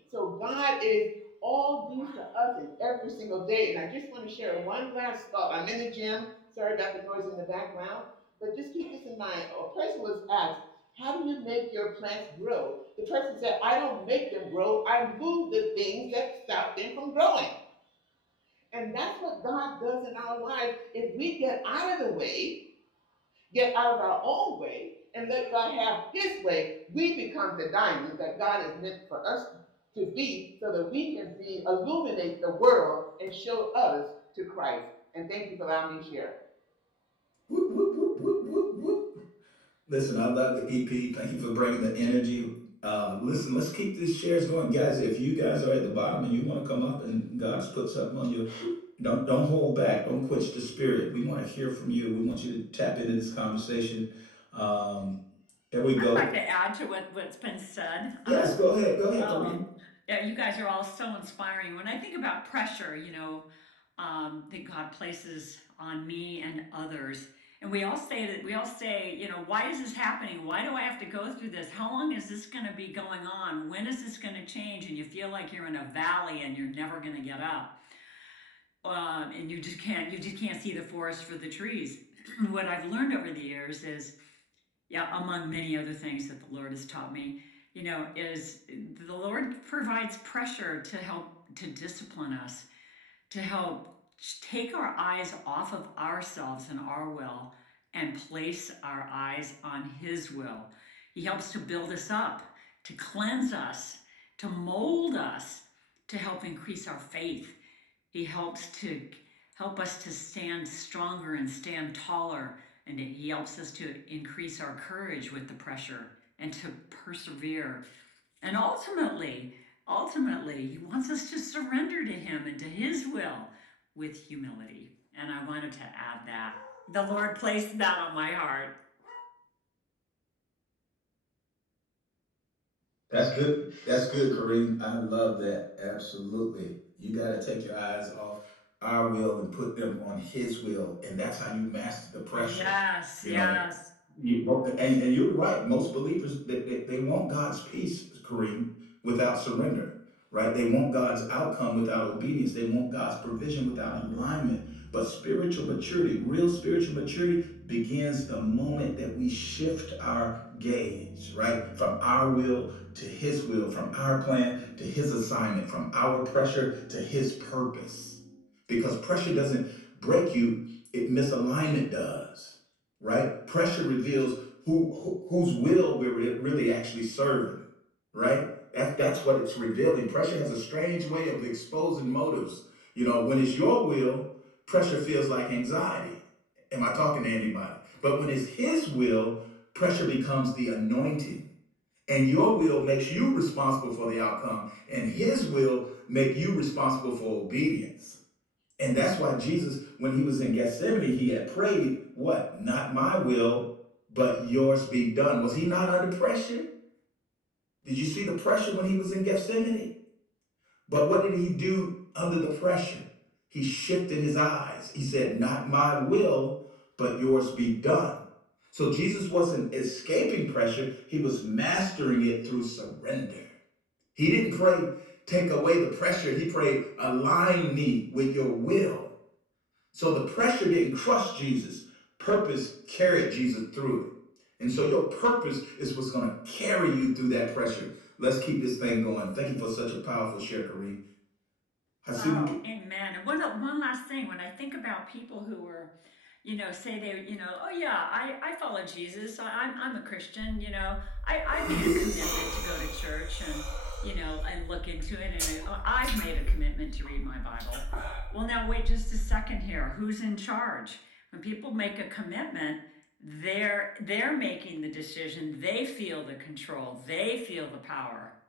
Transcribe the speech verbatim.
So God is all these to us in every single day. And I just want to share one last thought. I'm in the gym. Sorry about the noise in the background. But just keep this in mind. A person was asked, how do you make your plants grow? The person said, I don't make them grow. I move the things that stop them from growing. And that's what God does in our lives. If we get out of the way, get out of our own way, and let God have his way, we become the diamond that God has meant for us to be, so that we can be, illuminate the world and show others to Christ. And thank you for allowing me to share. Whoop, whoop, whoop, whoop, whoop, whoop. Listen, I love the E P. Thank you for bringing the energy. Uh, listen, let's keep these shares going. Guys, if you guys are at the bottom and you want to come up and God's put something on you, don't, don't hold back. Don't quench the spirit. We want to hear from you. We want you to tap into this conversation. Um, there we go. I'd like to add to what, what's been said. Yes, um, go ahead. Go ahead. Um, yeah, you guys are all so inspiring. When I think about pressure, you know, um, that God places on me and others, and we all say that we all say, you know, why is this happening? Why do I have to go through this? How long is this going to be going on? When is this going to change? And you feel like you're in a valley and you're never going to get up. Um, and you just can't, you just can't see the forest for the trees. What I've learned over the years is, yeah, among many other things that the Lord has taught me, you know, is the Lord provides pressure to help, to discipline us, to help take our eyes off of ourselves and our will and place our eyes on his will. He helps to build us up, to cleanse us, to mold us, to help increase our faith. He helps to help us to stand stronger and stand taller. And he helps us to increase our courage with the pressure and to persevere. And ultimately, ultimately, he wants us to surrender to him and to his will with humility. And I wanted to add that. The Lord placed that on my heart. That's good. That's good, Kareem. I love that. Absolutely. You got to take your eyes off our will and put them on his will. And that's how you master the pressure. Yes, you yes. You, and, and you're right. Most believers, they, they, they want God's peace, Kareem, without surrender. Right? They want God's outcome without obedience. They want God's provision without alignment. But spiritual maturity, real spiritual maturity, begins the moment that we shift our gaze, right? From our will to his will, from our plan to his assignment, from our pressure to his purpose. Because pressure doesn't break you, it misalignment does, right? Pressure reveals who, who whose will we're really actually serving, right? That, that's what it's revealing. Pressure has a strange way of exposing motives. You know, when it's your will, pressure feels like anxiety. Am I talking to anybody? But when it's his will, pressure becomes the anointing. And your will makes you responsible for the outcome. And his will make you responsible for obedience. And that's why Jesus, when he was in Gethsemane, he had prayed, what? Not my will, but yours be done. Was he not under pressure? Did you see the pressure when he was in Gethsemane? But what did he do under the pressure? He shifted his eyes. He said, not my will, but yours be done. So Jesus wasn't escaping pressure. He was mastering it through surrender. He didn't pray, take away the pressure. He prayed, align me with your will. So the pressure didn't crush Jesus. Purpose carried Jesus through it. And so your purpose is what's going to carry you through that pressure. Let's keep this thing going. Thank you for such a powerful share, Kareem. Oh, amen. And one, one last thing, when I think about people who were, you know, say they, you know, oh yeah, I, I follow Jesus. I, I'm, I'm a Christian, you know, I, I've made a commitment to go to church and, you know, and look into it. And I've made a commitment to read my Bible. Well, now wait just a second here. Who's in charge? When people make a commitment, they're, they're making the decision. They feel the control. They feel the power.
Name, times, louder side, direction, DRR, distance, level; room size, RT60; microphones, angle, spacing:
voice 1, 0.1-1.0 1.4-6.2 6.6-8.0 8.4-10.5 11.0-12.7 13.1-17.5 18.7-22.5 23.5-24.9 25.1-26.6 26.9-29.4 30.0-34.0 34.4-34.8 35.1-36.3, equal, 30° right, -2 dB, 0.4 m, -30 dB
voice 2, 37.5-39.0 39.9-42.5 42.8-55.1 55.7-56.3 58.3-59.6 133.1-133.5 133.8-136.7 137.0-138.4 138.8-142.7 143.2-143.5 144.2-148.7 149.0-149.9 150.3-154.6 154.9-157.4 157.7-168.1 168.7-170.6 170.9-172.5 173.0-177.5 178.1-178.4 178.7-182.6 183.0-184.2 184.7-186.1 186.7-189.4 189.7-191.4 192.1-198.1 198.8-203.6 204.1-206.6 207.8-209.9 210.9-211.9 212.1-213.0 213.5-216.5 217.0-218.2 218.7-223.5 224.2-224.9 225.3-229.1 229.9-231.8 232.2-234.1 234.6-237.9 238.2-241.0 242.0-242.5, equal, 50° left, -5 dB, 1.0 m, -28 dB
voice 3, 56.0-58.6 59.2-78.6 78.8-84.4 84.9-91.3 91.6-93.8 94.2-97.5 97.9-105.6 106.1-107.8 108.1-109.0 109.3-116.1 116.4-118.1 118.4-124.9 125.1-128.7 129.0-129.3 142.3-143.8 242.2-262.8 263.2-268.3, left 4 dB, 75° left, 3 dB, 0.4 m, -35 dB
neo-soul-chords, 153.2-155.3 155.5-157.9 158.2-160.5 160.8-163.2 163.5-165.8 166.1-168.4, equal, 15° left, 1.0 m, -46 dB
sound 1, 250.4-259.9, equal, 10° right, 0.8 m, -32 dB
2.5 x 2.1 x 2.3 m, 0.65 s
head